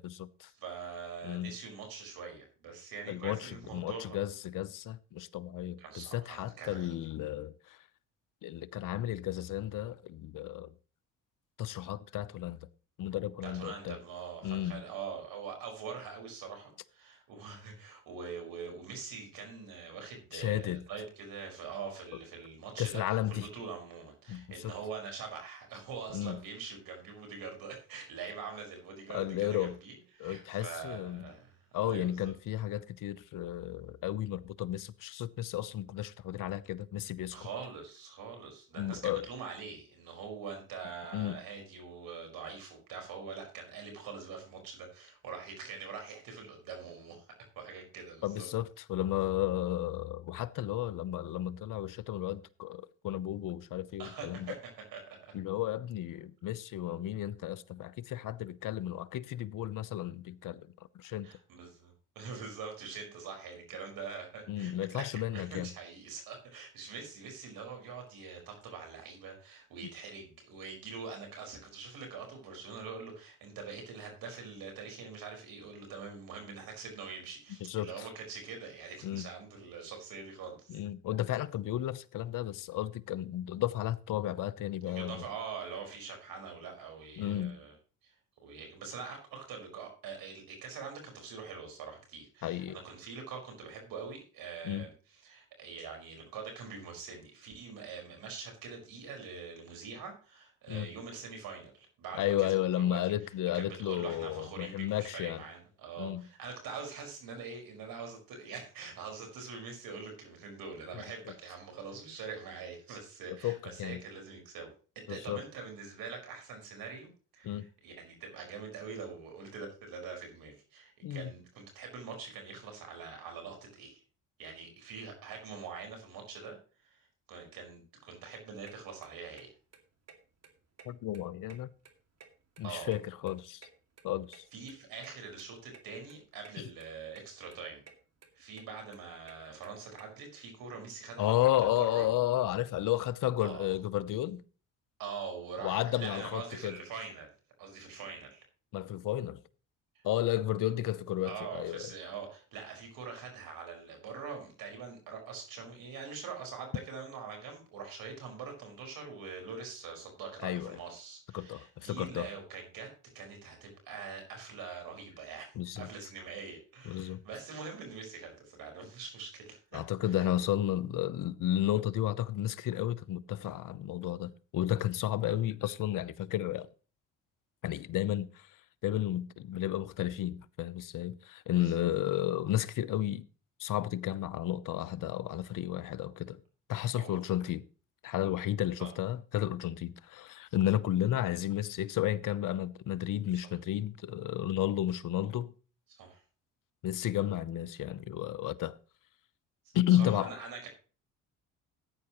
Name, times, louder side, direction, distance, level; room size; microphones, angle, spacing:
voice 1, 0.0-0.5 1.2-1.5 3.1-7.8 8.4-10.7 11.6-12.7 13.0-14.0 14.4-14.8 20.3-20.8 22.8-23.5 24.3-24.7 26.1-26.4 29.1-29.8 30.2-31.2 31.7-37.4 38.8-39.3 41.1-41.4 48.2-54.6 55.3-60.7 60.9-61.3 64.5-65.7 77.6-78.1 79.0-79.3 80.7-85.2 87.2-87.6 92.4-92.8 94.6-94.9 100.7-100.9 102.2-105.4 106.0-106.2 113.3-114.0 115.1-115.4 117.4-117.7 121.0-121.3 130.9-131.7 132.6-133.7 134.0-134.4 141.2-144.4 145.6-146.8 148.7-149.4 150.0-151.9 160.4-160.8 161.3-162.3 165.6-165.9 166.9-167.2 169.7-176.7 177.6-178.5 178.8-183.2 183.6-186.4 186.7-187.6 188.0-195.5 196.8-198.8 199.7-200.4, left 13 dB, 60° left, 0.8 m, -33 dB
voice 2, 0.5-4.2 5.8-7.0 13.4-31.6 31.8-32.3 37.3-48.5 54.0-55.3 61.2-80.8 84.8-87.7 88.0-88.1 88.4-103.0 103.5-124.0 124.4-126.6 126.8-129.5 132.6-132.9 134.5-137.8 138.3-142.1 143.4-143.7 145.0-147.3 147.6-148.4 150.0-150.1 151.2-162.9 163.1-165.5 165.8-170.3 175.3-175.4 181.6-181.8 186.9-187.2 188.8-188.9 193.3-193.4 195.9-196.2 199.7-199.8 200.1-200.7, right 5 dB, 70° right, 5.2 m, -44 dB
sound 1, 128.7-128.8 129.0-129.4 129.7-129.8 130.1-130.2 130.4-131.2 131.4-132.6 132.9-134.4 134.7-134.8 135.0-135.1 135.4-135.5 135.7-135.8 136.1-136.5 136.8-137.2 137.5-138.0 138.2-140.0, right 5 dB, 45° right, 2.3 m, -54 dB
14.5 x 9.7 x 3.1 m
hypercardioid pair, 65°, 37 cm